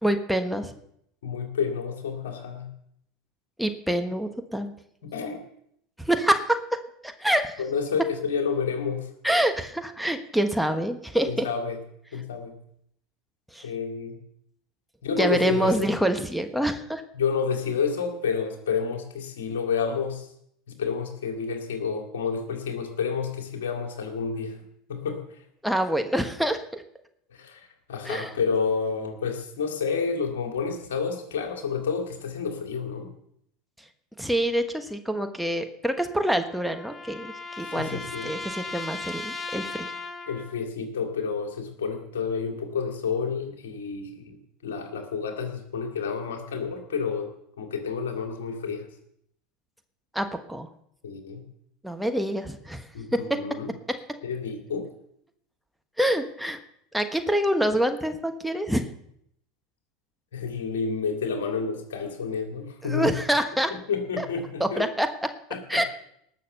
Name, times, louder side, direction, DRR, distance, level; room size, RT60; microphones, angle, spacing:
voice 1, 0.0-0.7 3.6-4.7 6.0-6.6 7.0-7.5 9.2-11.5 13.5-13.6 15.2-17.0 25.6-26.8 28.1-28.3 34.2-39.9 50.1-50.7 51.8-52.8 53.1-53.4 56.0-56.6 56.9-58.8 62.8-63.7 64.2-64.3 64.6-65.1 65.7-65.8, right 1 dB, ahead, 6 dB, 1.3 m, -26 dB
voice 2, 1.2-2.7 5.0-5.4 7.6-9.1 11.2-11.8 12.1-12.5 13.6-14.2 15.0-15.9 17.1-20.3 20.7-24.6 24.9-25.4 27.3-33.1 37.6-38.3 40.3-47.3 47.6-48.9 51.0-51.4 52.9-53.7 54.2-54.8 60.3-63.1 63.7-64.8 65.5-65.8, left 5 dB, 75° left, 4 dB, 2.2 m, -30 dB
sound 1, 35.9-40.7, left 3 dB, 20° left, 1.4 m, -37 dB
19.0 x 6.6 x 6.7 m, 0.72 s
figure-of-eight pair, 75°, 0 cm